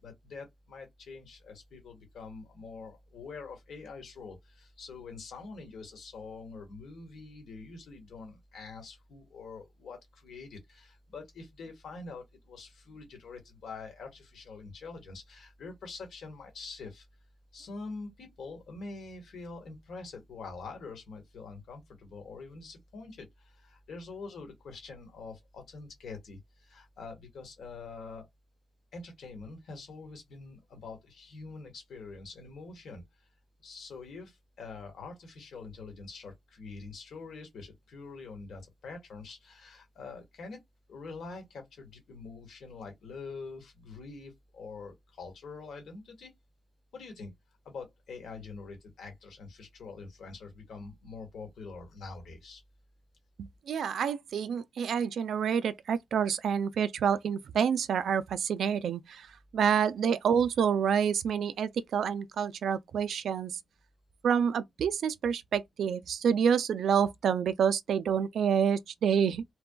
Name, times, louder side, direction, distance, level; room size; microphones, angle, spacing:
voice 1, 0.0-17.1 17.5-28.3 28.9-33.0 33.6-40.6 40.9-46.3 46.9-47.3 47.6-52.6, left 4 dB, 75° left, 1.4 m, -45 dB
voice 2, 53.4-59.3 59.5-63.5 64.2-69.4, right 7 dB, 75° right, 0.3 m, -28 dB
3.2 x 2.2 x 2.3 m
cardioid pair, 120°, 0 cm